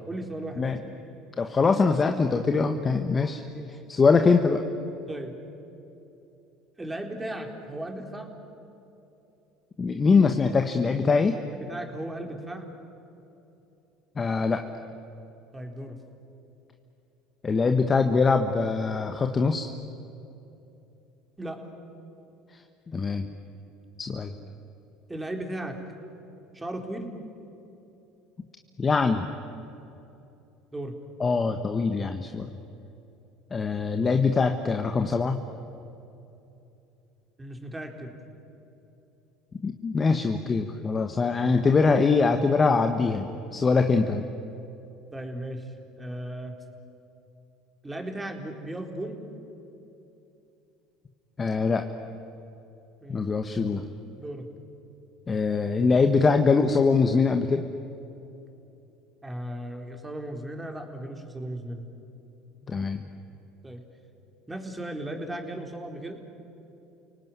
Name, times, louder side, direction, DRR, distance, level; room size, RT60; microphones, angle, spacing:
voice 1, 0.1-0.8 3.5-3.8 5.1-5.4 6.8-8.3 11.5-12.7 15.5-16.0 21.4-21.6 25.1-25.8 26.5-27.1 30.7-31.0 37.4-38.1 45.1-46.6 47.8-49.2 53.0-53.3 54.2-54.5 59.2-61.8 63.6-63.9 64.5-66.2, right 1 dB, 15° right, 3 dB, 3.9 m, -36 dB
voice 2, 1.4-3.4 3.9-4.6 9.8-11.4 14.2-14.6 17.4-19.7 22.9-23.3 24.0-24.3 28.8-29.3 31.2-32.5 33.5-35.4 39.6-44.2 51.4-51.9 53.1-53.9 55.3-57.6 62.7-63.0, left 4 dB, 30° left, 6 dB, 1.4 m, -23 dB
29.5 x 18.5 x 9.5 m, 2.9 s
supercardioid pair, 85°, 0 cm